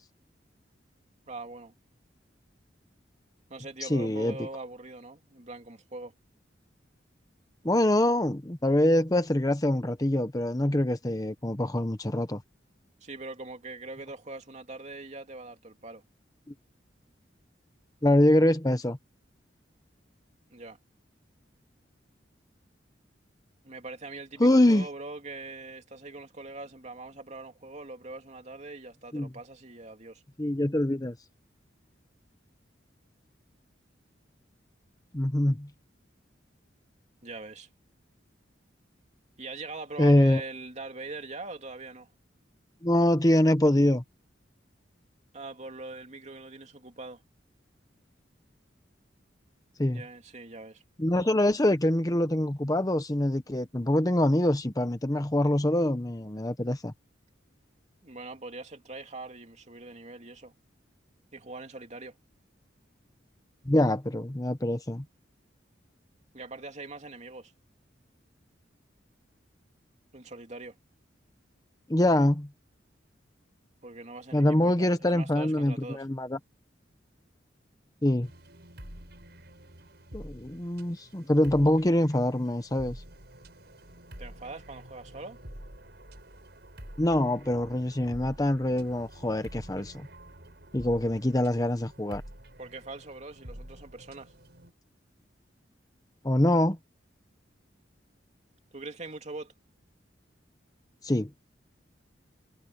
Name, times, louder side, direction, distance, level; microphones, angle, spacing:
voice 1, 1.3-1.7 3.5-6.1 13.0-16.0 20.5-20.8 23.6-30.2 37.2-37.7 39.4-42.1 45.3-47.2 49.9-50.8 58.0-60.5 61.3-62.2 66.3-67.5 70.1-70.7 73.8-76.0 84.2-85.4 92.6-94.3 98.7-99.5, right 2 dB, 40° right, 2.9 m, -42 dB
voice 2, 3.8-4.4 7.6-12.4 18.0-19.0 24.4-24.9 29.1-29.3 30.4-31.1 35.1-35.7 40.0-40.4 42.8-44.0 49.8-50.0 51.0-56.9 63.7-65.0 71.9-72.5 74.3-76.4 78.0-78.3 80.1-83.0 87.0-90.1 90.7-92.2 96.2-96.8 101.0-101.3, left 1 dB, 20° left, 1.0 m, -24 dB
sound 1, 78.2-94.7, right 1 dB, 60° right, 7.0 m, -48 dB
head